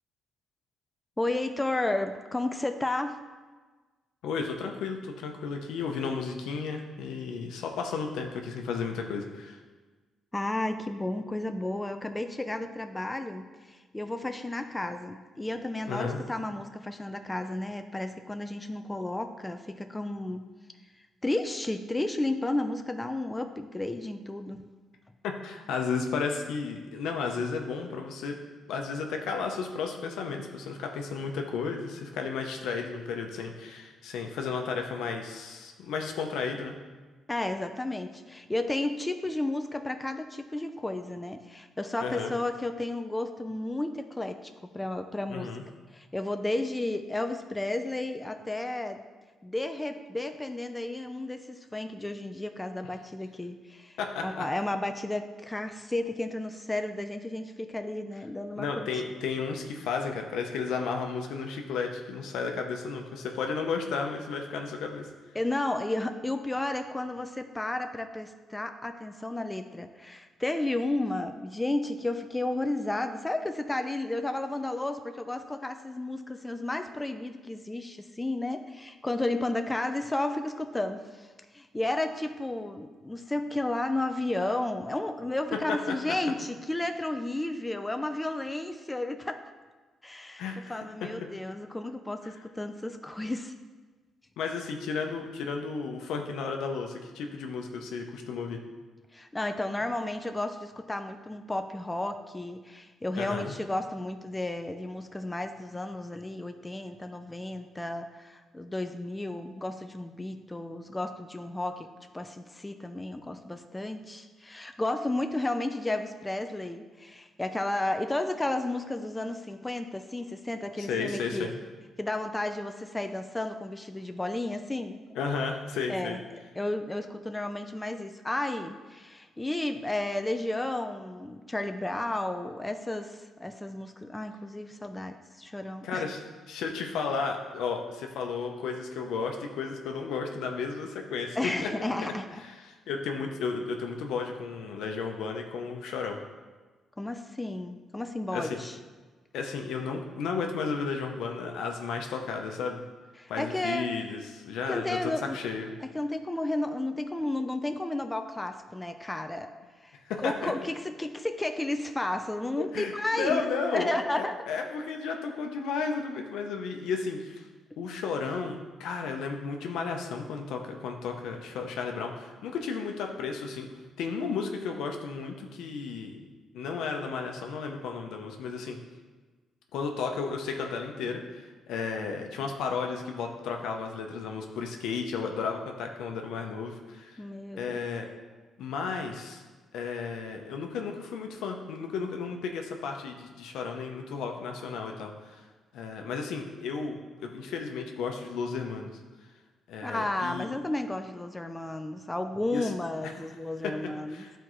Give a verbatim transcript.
Oi, Heitor, como que você tá? Oi, tô tranquilo, tô tranquilo aqui, ouvindo uma musiquinha e só passando o tempo aqui sem fazer muita coisa. Ai, que bom, coisa boa. Eu acabei de chegar do trabalho e eu vou faxinar a casa. E eu também adoro escutar Aham. uma música faxinando a casa, né? Parece que quando a gente não coloca, fica com triste, triste limpando a música, dá um upgrade em tudo. Às vezes parece que. Não, às vezes é bom pra você, às vezes até calar seus próprios pensamentos, pra você não ficar pensando muita coisa, você ficar ali mais distraído no período sem, sem fazer uma tarefa mais, mais descontraída, né? É, exatamente. E eu tenho tipos de música para cada tipo de coisa, né? Eu sou a pessoa Aham. que eu tenho um gosto muito eclético para para música. Uhum. Eu vou desde Elvis Presley até, de, re- dependendo aí, um desses funk de hoje em dia, por causa da batida que é uma, é uma batida caceta que entra no cérebro da gente, a gente fica ali, né, dando uma Não, tem, curtida. tem uns que fazem, cara, parece que eles amarram a música no chiclete, que não sai da cabeça nunca. Você pode não gostar, mas vai ficar na sua cabeça. E Não, e, e o pior é quando você para para prestar atenção na letra. Teve uma, gente, que eu fiquei horrorizada. Sabe que você tá ali, eu tava lavando a louça, porque eu gosto de colocar essas músicas assim, os mais proibidos que existe, assim, né? Quando eu tô limpando a casa e só eu fico escutando. E era tipo, não sei o que lá no avião. É um- eu ficava assim, gente, que letra horrível, é uma violência. Ele tá... Eu falava, meu Deus, como que eu posso estar escutando essas coisas? Mas assim, tirando, tirando o funk na hora da louça, que tipo de música você costuma ouvir? Não, então normalmente eu gosto de escutar muito um pop rock. Eu realmente Aham. gosto muito de, de músicas mais dos anos ali, oitenta, noventa, dois mil. Gosto de um Beatles, gosto de um rock tipo a A C/D C também, eu gosto bastante. Gosto muito realmente de Elvis Presley. E aquela, e todas aquelas músicas dos anos cinquenta, assim, sessenta, aquele Sei, filme sei, sei. que, que dá vontade de você sair dançando com vestido de bolinha, assim. Aham, sei, sei. É, eu, eu escuto normalmente mais isso. Ai, e é, Legião, Charlie Brown, essas, essas músicas. Ah, inclusive, saudades, Chorão. Cara, deixa eu te falar, ó, você falou coisas que eu gosto e coisas que eu não gosto na mesma sequência. Eu tenho muito, eu, eu tenho muito bode com Legião Urbana e com o Chorão. Como assim? Como assim, bode? Assim, é assim, eu não, não aguento mais ouvir Legião Urbana as mais tocadas, sabe? É Pais e que, filhos, é que não já, já tem, tô de saco é cheio. que não tem como, reno- não tem como, não, não tem como inovar o clássico, né, cara? O que, que, você- que, que você quer que eles façam? Não, não tem Não, mais. não. É, é porque já tocou demais, eu não aguento mais ouvir. E assim, o Chorão, cara, eu lembro muito de Malhação quando toca, quando toca Ch- Charlie Brown. Nunca tive muito apreço, assim. Tem uma música que eu gosto muito que não era da Malhação, não lembro qual é o nome da música, mas assim, quando toca eu, eu sei cantar ela inteira. É, tinha umas paródias que bot- trocavam as letras da música por skate, eu adorava cantar quando era mais novo. Meu Deus. É, mas é, eu nunca, nunca fui muito fã, nunca, nunca não peguei essa parte de, de Chorão, nem muito rock nacional e tal. É, mas assim, eu, eu infelizmente gosto de Los Hermanos. É, Ah, mas eu e, também gosto de Los Hermanos. e assim, Algumas dos Los Hermanos.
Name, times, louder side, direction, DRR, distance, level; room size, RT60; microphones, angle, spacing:
voice 1, 1.2-3.2 10.3-20.5 21.2-24.7 37.3-45.5 45.9-49.1 49.4-58.7 65.3-81.3 81.5-89.4 90.0-93.5 99.1-111.9 112.1-121.5 122.0-125.0 125.9-126.2 126.6-136.0 141.4-142.4 147.0-148.8 153.2-153.9 154.7-155.4 155.8-159.5 159.8-160.0 160.2-163.4 163.7-164.4 187.2-187.8 199.8-204.3, left 2 dB, 15° left, 6 dB, 0.5 m, -32 dB
voice 2, 4.2-9.6 15.9-16.2 25.2-28.4 28.7-36.7 42.0-42.3 45.3-45.6 54.0-54.4 58.6-65.1 85.9-86.0 90.4-90.8 92.2-92.3 94.4-98.6 103.2-103.5 120.8-121.5 125.1-126.2 135.8-136.2 136.5-141.7 142.4-146.2 148.3-148.6 149.3-152.8 153.3-155.7 160.0-160.5 162.6-167.5 167.8-173.7 174.0-176.2 176.5-178.8 179.7-187.2 187.6-188.1 188.6-189.4 189.7-195.4 195.7-198.9 199.7-200.5 202.5-202.7 204.1-204.3, left 5 dB, 85° left, 3 dB, 0.8 m, -33 dB
11.5 x 4.5 x 3.1 m, 1.3 s
cardioid pair, 90°, 0 cm